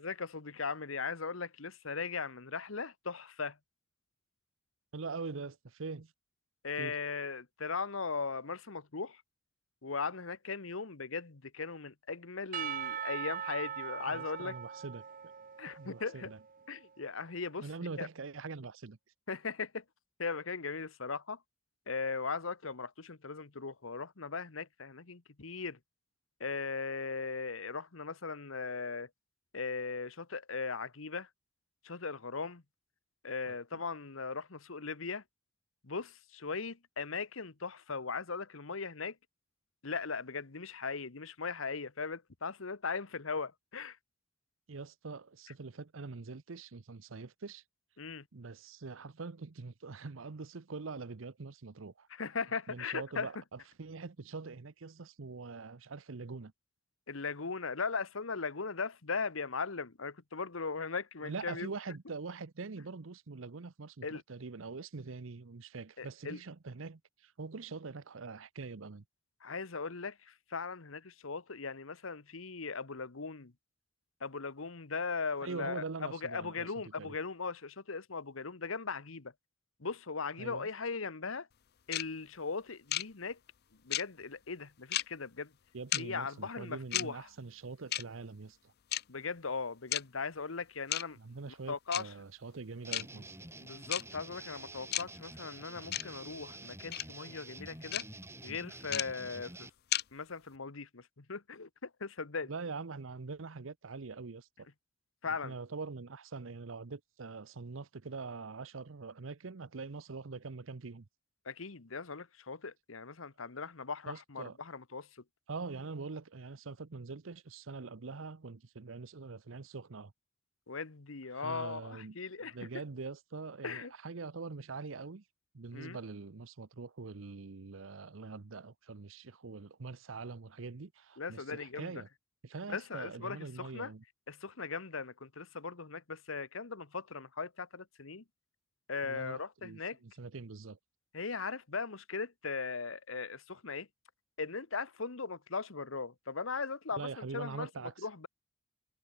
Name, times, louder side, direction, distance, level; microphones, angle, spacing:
voice 1, 0.0-3.6 6.6-9.2 9.8-14.6 15.6-16.3 16.7-17.7 18.0-18.1 19.3-19.8 20.2-21.4 21.9-25.8 26.4-29.1 29.5-31.3 31.8-32.6 33.2-35.2 35.8-39.1 39.8-44.0 48.0-48.2 52.1-53.3 57.1-61.7 64.0-64.2 66.0-66.4 69.4-73.5 74.2-79.3 79.8-81.5 81.9-83.4 83.8-85.5 86.0-87.2 89.1-91.2 91.7-92.1 93.6-98.0 98.4-99.7 100.1-102.5 105.2-105.5 111.4-115.1 120.7-122.5 123.6-123.9 125.7-126.0 131.2-131.9 132.7-133.9 134.3-138.2 138.9-140.0 141.1-143.9 144.4-148.3, left 4 dB, 90° left, 1.2 m, -38 dB
voice 2, 4.9-6.1 6.8-6.9 14.1-15.0 15.8-16.4 17.6-19.0 33.4-33.8 44.7-47.6 48.3-52.1 52.7-56.5 61.2-69.0 75.4-77.1 80.4-80.7 85.7-88.7 91.2-93.3 102.5-104.5 105.4-111.1 114.1-114.6 115.5-120.1 121.3-122.2 122.5-125.2 125.5-132.1 132.4-134.0 139.0-140.8 147.0-148.1, right 4 dB, 75° right, 0.8 m, -44 dB
Percussion / Church bell, 12.5-16.9, right 8 dB, 45° right, 0.8 m, -41 dB
sound 1, 81.9-82.0 82.9-83.0 83.9-84.0 84.9-85.0 85.9-86.0 86.9-87.0 87.9-88.0 88.9-89.0 89.9-90.0 90.9-91.0 91.9-92.0 92.9-93.0 93.9-94.0 94.9-95.0 95.9-96.0 96.9-97.0 97.9-98.0 98.9-99.0 99.9-100.0, left 13 dB, 55° left, 0.6 m, -32 dB
sound 2, 92.8-99.7, right 2 dB, 15° right, 3.6 m, -49 dB
head